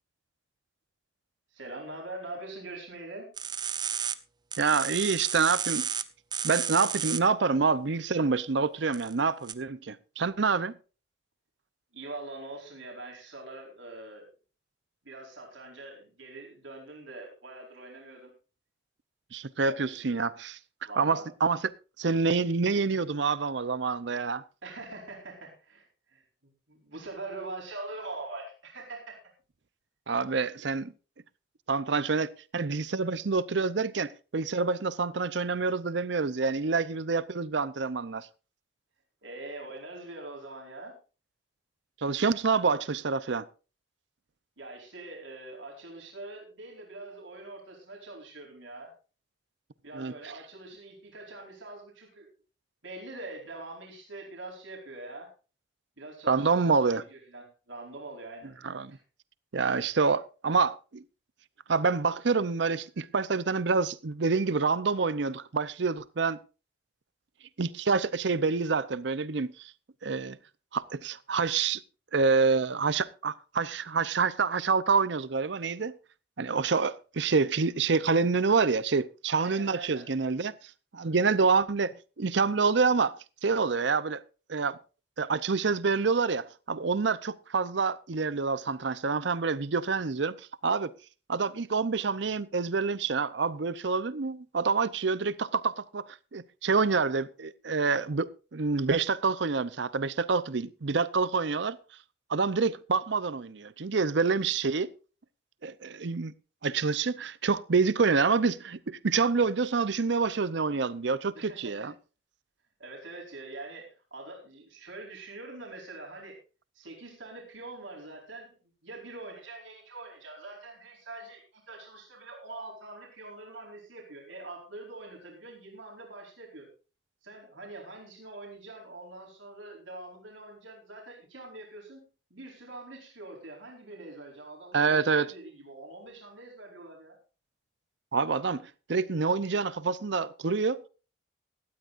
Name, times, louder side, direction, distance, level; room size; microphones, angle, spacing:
voice 1, 1.5-3.3 11.9-14.3 15.0-18.3 19.6-20.1 20.9-21.3 24.6-29.2 39.2-40.9 44.6-48.9 49.8-52.3 52.8-55.3 56.0-58.5 58.9-59.0 79.3-80.0 111.3-111.9 112.8-116.4 116.7-126.7 127.2-132.0 132.3-137.2, right 2 dB, 80° right, 4.5 m, -44 dB
sound 1, 3.4-4.1 4.5-6.0 6.3-7.2 8.9-9.1 9.5-9.6, right 8 dB, 20° right, 0.5 m, -32 dB
voice 2, 4.6-5.8 6.4-10.7 19.3-20.6 21.0-21.6 22.0-24.4 30.1-30.9 31.7-38.3 42.0-43.5 49.9-50.1 56.3-57.0 58.6-58.9 59.5-61.0 61.7-66.4 67.6-69.5 70.0-70.4 70.7-71.8 72.1-75.9 76.4-80.5 80.9-83.2 83.4-84.2 84.5-84.8 85.2-90.4 90.6-90.9 91.3-96.0 96.3-101.8 102.3-104.9 105.6-106.3 106.6-111.9 134.7-135.3 138.1-140.8, right 4 dB, 65° right, 0.6 m, -27 dB
18.0 x 13.0 x 2.6 m
head